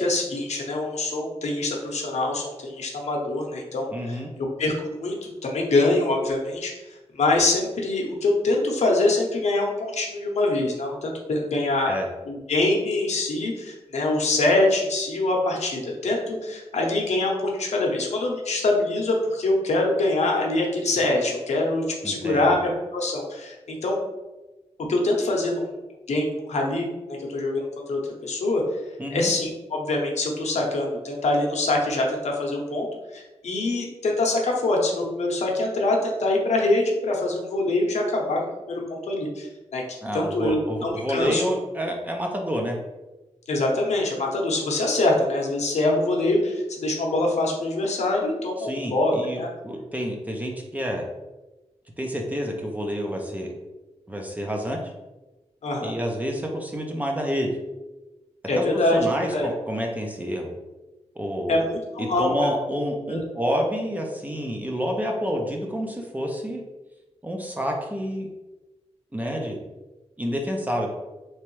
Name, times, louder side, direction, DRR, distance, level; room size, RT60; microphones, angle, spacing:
voice 1, 0.0-6.7 7.1-12.0 12.3-24.0 24.9-25.6 26.1-28.6 29.1-32.9 33.1-38.4 38.7-41.4 43.5-49.5 55.6-55.9 58.5-59.5 61.5-62.3 63.1-63.2, left 2 dB, 75° left, 0 dB, 0.8 m, -24 dB
voice 2, 3.9-4.3 11.9-12.1 22.0-22.5 29.0-29.3 40.0-42.8 48.6-51.0 52.0-53.5 54.1-54.8 55.8-57.5 58.6-60.5 61.1-61.6 62.0-66.6 67.2-68.3 69.1-69.6 70.2-71.0, equal, 15° right, 1 dB, 0.5 m, -28 dB
3.4 x 3.0 x 3.1 m, 1.1 s
wide cardioid pair, 140°, 12 cm